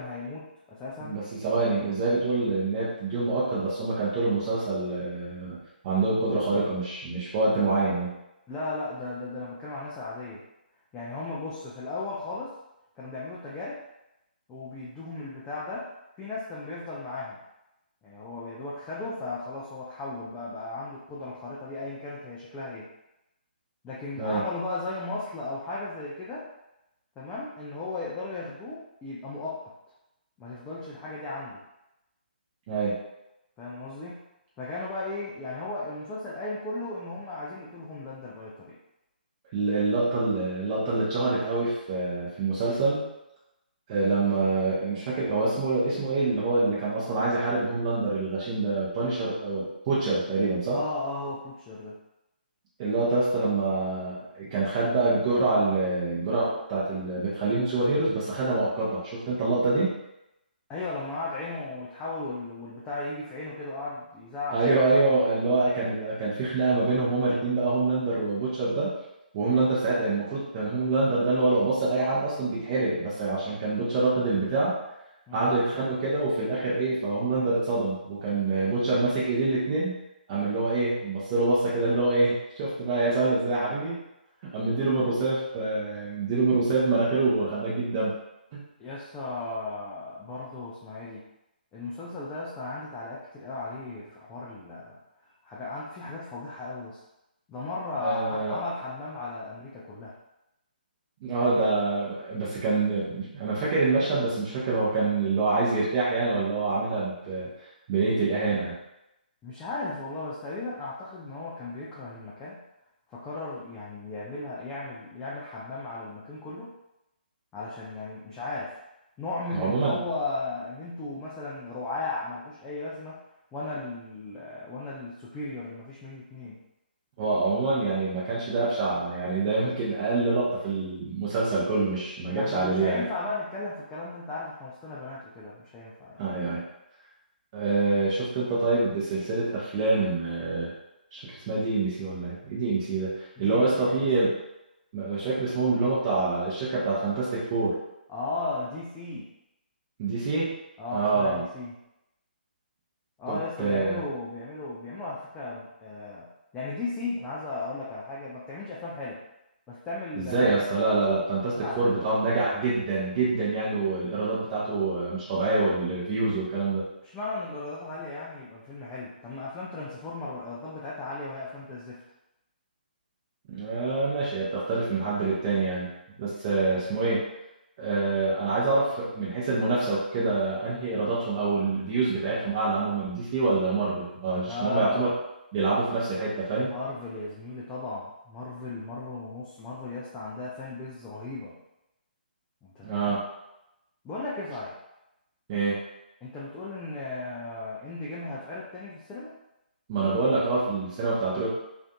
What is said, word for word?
هيموت اساسا. بس ثواني، ازاي بتقول ان هي بتديهم مؤقت بس هم كانوا طول المسلسل آه، عندهم قدرة خارقة، مش مش في وقت معين يعني؟ لا لا، ده ده, ده انا بتكلم عن الناس العاديه. يعني هم بص في الاول خالص كانوا بيعملوا تجارب وبيدوهم البتاع ده، في ناس كان بيفضل معاهم. يعني هو بيدوك خده فخلاص هو اتحول بقى بقى عنده القدره الخارقه دي ايا كانت هي شكلها ايه. لكن اه. عملوا بقى زي مصل او حاجه زي كده، تمام، ان هو يقدروا ياخدوه يبقى مؤقت، ما تفضلش الحاجه دي عنده. ايوه. فاهم قصدي؟ فكانوا بقى ايه، يعني هو المسلسل قايم كله ان هم عايزين يقتلوا هوملاندر باي طريقه. اللقطة اللقطة اللي اتشهرت قوي في في المسلسل، آه، لما مش فاكر هو اسمه اسمه ايه، اللي هو اللي كان اصلا عايز يحارب هوملاندر الغشيم ده، بانشر او بوتشر تقريبا، اه صح؟ اه، هو بوتشر ده. اللي هو تاستا لما كان خد بقى الجرعة الجرعة بتاعت اللي بتخليهم سوبر هيروز، بس خدها مؤقتة. شفت انت اللقطة دي؟ ايوه لما قعد عينه يتحول وال- والبتاع يجي في عينه كده وقعد يزعق ايوه فيه. ايوه، اللي هو كان كان في خناقة ما بينهم هما الاثنين بقى، هوملاندر وبوتشر ده. وهوملاندر ساعتها المفروض كان هوملاندر ده اللي هو لو بص لاي حد اصلا بيتحرق، بس عشان كان بوتشر واخد البتاع امم. قعدوا يتخانقوا كده، وفي الاخر ايه، فهوملاندر اتصدم، وكان بوتشر ماسك ايدين الاثنين، قام اللي هو ايه بص له بصه كده، اللي هو ايه شفت بقى يا سوي ازاي يا حبيبي، قام مديله بالرصاف، آه، مديله بالرصاف مناخيره وخلاه يجيب دم. يسا برضه اسمها ايه دي، المسلسل ده اصلا عندي تعليقات كتير قوي عليه في حوار ال حاجات، عندي في حاجات فضيحه قوي، بس ده مره ع- عمل آه حمام على امريكا كلها. اه ده بس كان، انا فاكر المشهد بس مش فاكر هو كان اللي هو عايز يرتاح يعني، ولا هو عاملها ب- بنية الإهانة. مش عارف والله، بس تقريبا اعتقد ان هو كان بيكره المكان، فقرر يعني يعملها يعمل يعمل حمام على المكان كله، علشان يعني مش عارف، نوع من اللي هو عموما ان انتوا مثلا رعاع ملهوش اي لازمه، وانا ال وانا السوبيريور اللي مفيش مني اتنين. هو عموما يعني ما كانش ده أبشع يعني، ده يمكن أقل لقطة في المسلسل كله، مش ما ما جاتش احنا على مش دي هينفع يعني. بقى نتكلم في الكلام ده، انت عارف احنا وسطنا بنات وكده، مش هينفع يعني. آه يعني. آه شفت أنت طيب سلسلة أفلام، آه مش فاكر اسمها دي ام بي سي ولا إيه إيه دي ام بي سي ده، اللي دي هو ام سي. اصلا فيه، مش فاكر اسمهم، اللي هم بتاع الشركة بتاع فانتاستيك فور. اه دي سي. دي سي. اه اسمها دي سي. اه. اه يا كنت اسطى بيعملوا بيعملوا بيعملوا على فكره، آه يعني دي سي انا عايز اقول لك على حاجه، ما بتعملش افلام حلوه بس بتعمل ازاي يا اسطى؟ لا لا لا، فانتاستيك فور مسلسلات. بتاعهم نجح جدا جدا يعني، والايرادات بتاعته مش طبيعيه، والفيوز والكلام ده. مش معنى ان الايرادات عاليه يعني يبقى الفيلم حلو، طب ما افلام ترانسفورمر الايرادات بتاعتها عاليه وهي افلام الزفت. آه ماشي، هي بتختلف من حد للتاني يعني، بس آه اسمه ايه، آه انا عايز اعرف من حيث المنافسه وكده، انهي ايراداتهم او الفيوز بتاعتهم اعلى عنهم، من دي سي ولا مارفل؟ آه عشان هم لا، يعتبر بيلعبوا في نفس الحته، فاهم؟ مارفل يا زميلي طبعا، مارفل مارفل ونص، مارفل يا اسطى عندها فان بيز رهيبه، انت فاهم. اه. بقول لك ايه صحيح، ايه؟ انت بتقول ان آه، اند جيم هيتعرض تاني في السينما؟ ما انا بقول لك اه، في السينما بتاعت روك.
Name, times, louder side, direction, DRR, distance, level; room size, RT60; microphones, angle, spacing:
voice 1, 0.0-1.2 8.5-10.4 10.9-12.5 13.0-13.8 14.5-15.9 16.2-17.4 18.0-22.9 23.8-26.5 27.2-29.6 30.4-31.6 33.6-34.2 34.6-38.8 50.7-52.0 54.4-54.6 60.7-64.6 64.9-65.2 75.3-75.5 84.8-84.9 88.8-91.2 91.7-95.0 95.4-97.0 97.5-100.1 109.4-112.6 113.1-116.7 117.5-118.8 119.2-123.2 123.5-126.6 132.2-136.2 143.4-144.1 148.1-149.3 150.8-151.7 153.2-156.3 156.5-159.2 159.7-160.5 161.5-161.9 167.0-172.0 184.4-185.0 185.8-185.9 186.6-191.6 192.6-193.1 194.0-194.8 196.2-199.3, left 3 dB, 15° left, -7 dB, 0.3 m, -36 dB
voice 2, 1.0-5.6 5.8-8.1 24.2-24.4 32.7-33.0 39.5-43.0 43.9-50.8 52.8-59.9 64.5-68.9 69.3-74.7 75.3-80.0 80.3-84.0 84.5-88.2 88.5-88.6 98.0-98.5 101.2-107.5 107.9-108.7 119.5-119.9 127.2-133.0 136.2-136.6 137.5-140.7 141.1-144.3 144.9-147.7 150.0-150.5 150.9-151.4 153.3-154.0 160.2-166.9 173.5-175.9 176.2-177.2 177.8-185.1 185.5-186.7 192.8-193.2 195.5-195.8 199.9-201.5, right 3 dB, 30° right, -8 dB, 0.6 m, -26 dB
2.5 x 2.5 x 2.2 m, 0.90 s
figure-of-eight pair, 135°, 5 cm